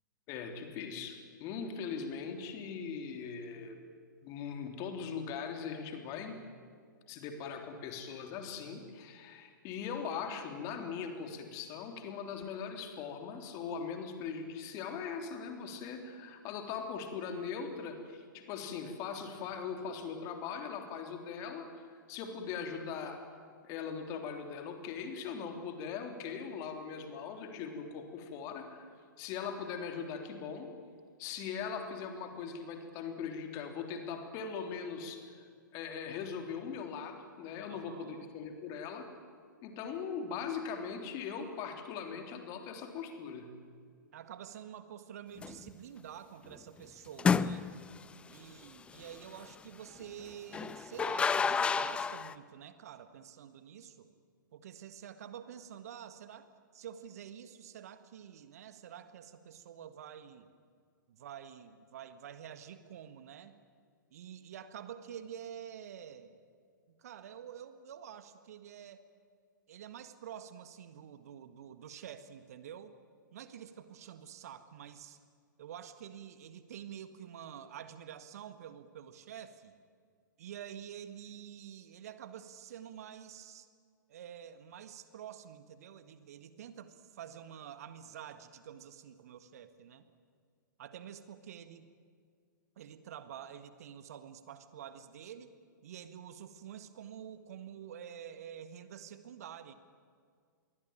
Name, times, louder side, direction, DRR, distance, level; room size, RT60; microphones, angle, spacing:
voice 1, 0.3-3.8 4.2-6.4 7.1-23.2 23.6-30.7 31.2-35.4 35.7-39.1 39.6-43.5, left 6 dB, 30° left, 5 dB, 3.6 m, -40 dB
voice 2, 37.7-38.3 44.1-47.7 48.3-54.1 54.5-60.5 61.1-63.6 64.1-66.4 66.9-69.0 69.7-73.0 73.3-75.2 75.6-79.7 80.4-83.7 84.1-90.1 90.8-91.9 92.8-95.5 95.8-99.7, right 9 dB, 50° right, 11 dB, 1.7 m, -48 dB
sound 1, 45.4-45.7 47.2-48.0 50.5-52.3, left 5 dB, 10° left, 0.6 m, -30 dB
27.5 x 22.5 x 9.1 m, 2.1 s
figure-of-eight pair, 110°, 11 cm